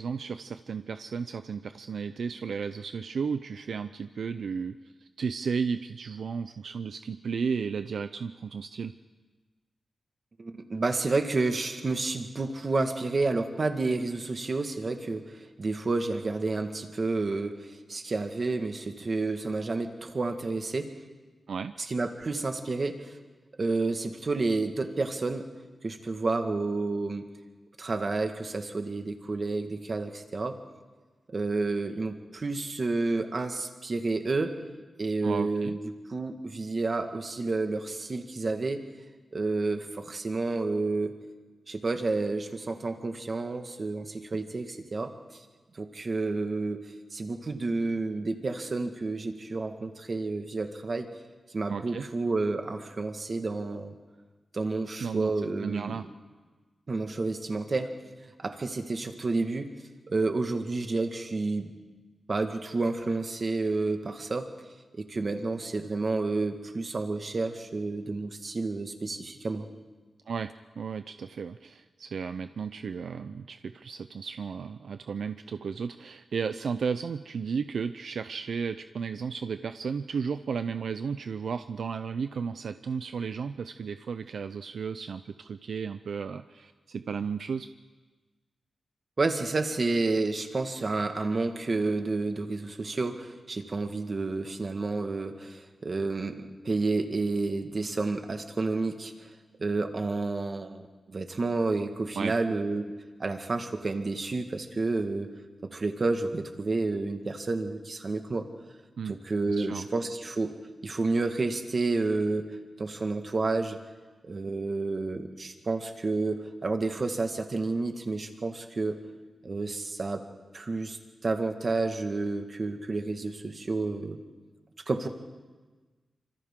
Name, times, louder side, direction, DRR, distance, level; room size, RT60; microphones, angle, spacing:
voice 1, 0.0-8.9 21.5-21.7 35.2-35.8 51.7-52.1 55.0-55.3 55.6-56.1 70.3-87.7 102.2-102.3 109.0-109.2 109.5-109.9, right 6 dB, 70° right, 10 dB, 0.5 m, -34 dB
voice 2, 10.4-20.9 21.8-23.1 23.6-25.5 25.8-27.3 27.8-30.6 31.3-34.5 35.0-35.8 36.1-38.8 39.3-41.1 41.7-45.4 45.7-46.8 47.1-51.1 51.5-53.9 54.5-56.0 56.9-57.9 58.4-59.7 60.1-61.7 62.3-64.5 64.9-69.7 89.2-99.1 99.6-100.8 101.1-105.3 105.6-108.5 109.0-113.8 114.2-119.0 119.4-120.2 120.5-124.2 124.9-125.1, right 3 dB, 35° right, 5 dB, 1.6 m, -30 dB
28.5 x 25.5 x 3.7 m, 1.3 s
wide cardioid pair, 165°, 0 cm